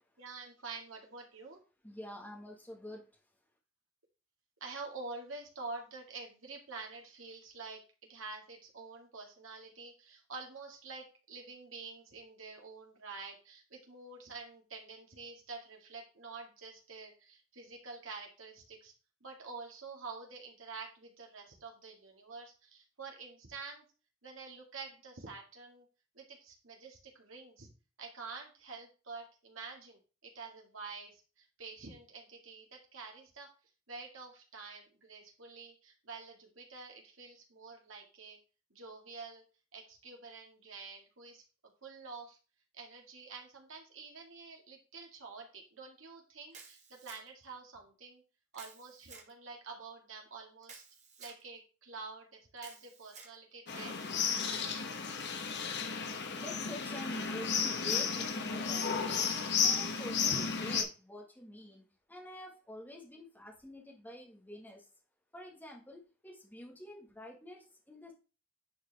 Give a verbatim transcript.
Yeah, I'm fine. What about you? Yeah, I'm also good. I have always thought that every planet feels like it has its own personality, almost like living beings in their own right, with moods and tendencies that reflect not just their physical characteristics but also how they interact with the rest of the universe. For instance, when I look at the Saturn with its majestic rings, I can't help but imagine it as a wise, patient entity that carries the weight of time gracefully, while the Jupiter it feels more like a jovial, exuberant giant who is f- full of energy and sometimes even a little chaotic. Don't you think the planets have something almost human like about them, almost like a cloud describe their personality traits? It's such an interesting way to think about it. And I totally get what you mean. And I have always been fascinated by Venus. For example, its beauty and brightness in the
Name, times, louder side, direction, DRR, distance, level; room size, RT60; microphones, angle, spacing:
voice 1, 0.2-1.6 4.6-7.8 8.1-18.9 19.2-23.8 24.2-25.9 26.1-27.7 28.0-33.5 33.9-38.4 38.7-39.4 39.7-41.4 41.8-42.4 42.7-48.2 48.5-50.8 51.2-54.2, right 4 dB, 70° right, 1 dB, 2.1 m, -48 dB
voice 2, 1.8-3.2 56.3-59.4 59.6-64.9 65.3-68.1, left 1 dB, 10° left, -1 dB, 1.7 m, -48 dB
Camera, 46.5-47.5 48.5-49.3 50.6-51.4 52.6-53.4, right 5 dB, 35° right, 1.5 m, -53 dB
sound 1, 53.7-60.8, left 6 dB, 55° left, 1.1 m, -33 dB
10.0 x 4.8 x 3.5 m, 0.34 s
head